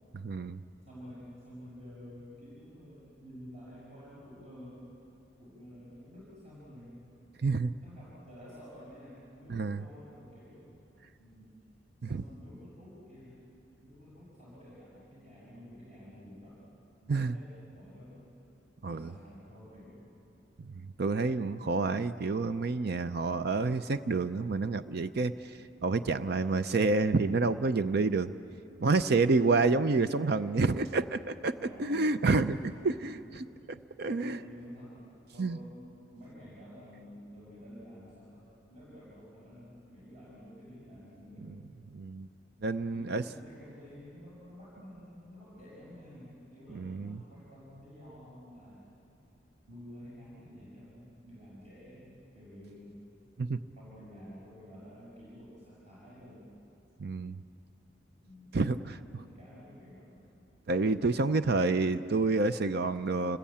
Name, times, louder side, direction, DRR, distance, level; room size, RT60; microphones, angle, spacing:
voice 1, 0.2-0.6 7.4-7.7 9.5-9.8 12.0-12.2 17.1-17.4 18.8-19.1 20.6-20.7 21.0-25.3 25.8-28.3 28.8-32.6 32.8-34.4 35.4-35.6 41.9-42.3 42.6-43.2 46.7-47.2 53.4-53.6 57.0-57.3 58.5-59.0 60.7-63.4, right 3 dB, 55° right, 11 dB, 0.6 m, -28 dB
voice 2, 0.8-4.9 5.4-7.0 7.8-10.7 11.2-11.5 12.0-13.4 13.8-16.6 17.0-18.3 18.8-20.0 31.6-32.0 32.7-33.1 34.1-35.0 35.3-41.6 42.9-48.8 49.7-53.0 53.8-56.5 58.2-58.5 58.9-60.1, equal, 35° right, -8 dB, 6.7 m, -50 dB
28.5 x 20.0 x 8.7 m, 2.8 s
head